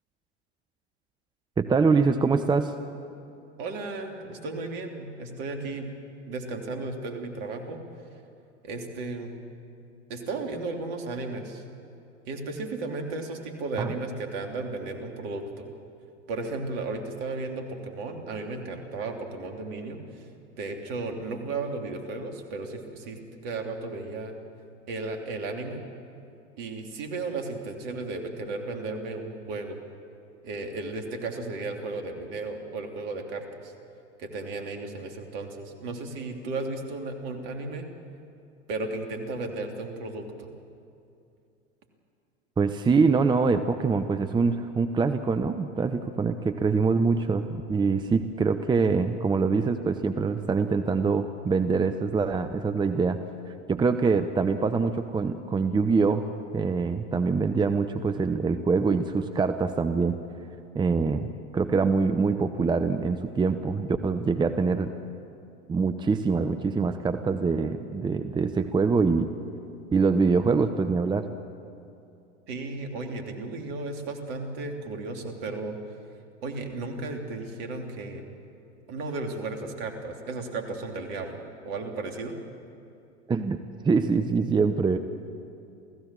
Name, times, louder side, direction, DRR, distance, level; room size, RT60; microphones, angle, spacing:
voice 1, 1.6-2.7 13.8-13.9 42.6-53.2 53.7-56.2 56.5-60.2 60.7-64.9 65.7-69.3 69.9-71.2 83.3-83.6 83.8-85.0, right 4 dB, 15° right, 9 dB, 0.8 m, -24 dB
voice 2, 3.6-5.9 6.3-7.8 8.6-9.3 10.1-11.6 12.3-15.7 16.3-20.0 20.6-24.3 24.9-25.8 26.6-29.8 30.4-33.7 34.2-37.9 38.7-40.5 72.5-75.8 76.4-78.2 78.9-82.4, right 3 dB, 55° right, 4 dB, 3.2 m, -34 dB
28.5 x 16.5 x 7.7 m, 2.6 s
figure-of-eight pair, 85°, 35 cm